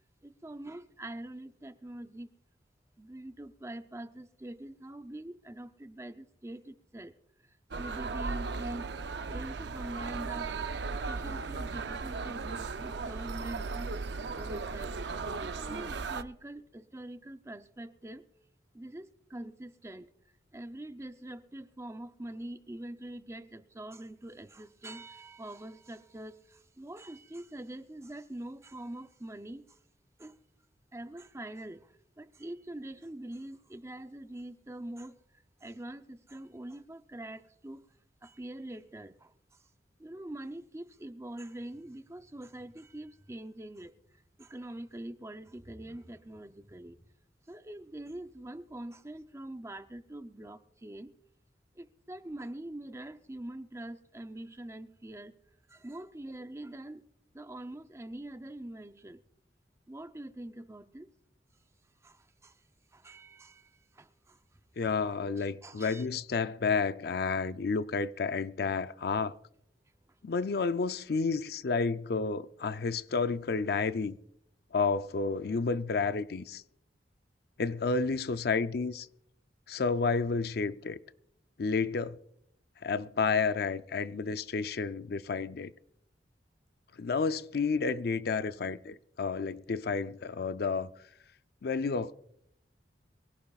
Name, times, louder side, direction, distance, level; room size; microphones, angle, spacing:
voice 1, 0.2-2.3 3.0-7.1 7.8-8.9 9.3-10.5 10.9-14.0 14.3-18.2 18.7-20.1 20.5-29.8 30.2-30.4 30.9-37.9 38.2-39.6 40.0-47.0 47.5-51.1 51.8-55.4 55.7-57.1 57.3-59.2 59.9-61.1 62.0-62.6 62.9-64.4 64.8-64.9 65.4-66.1, right 1 dB, 15° right, 0.6 m, -44 dB
sound 1, 7.7-16.2, right 4 dB, 75° right, 0.6 m, -36 dB
voice 2, 64.8-69.3 70.2-74.1 74.7-76.6 77.6-79.1 79.7-81.0 81.6-82.2 82.8-85.7 87.0-90.9 91.6-92.1, left 4 dB, 60° left, 0.5 m, -31 dB
23.0 x 17.0 x 2.4 m
head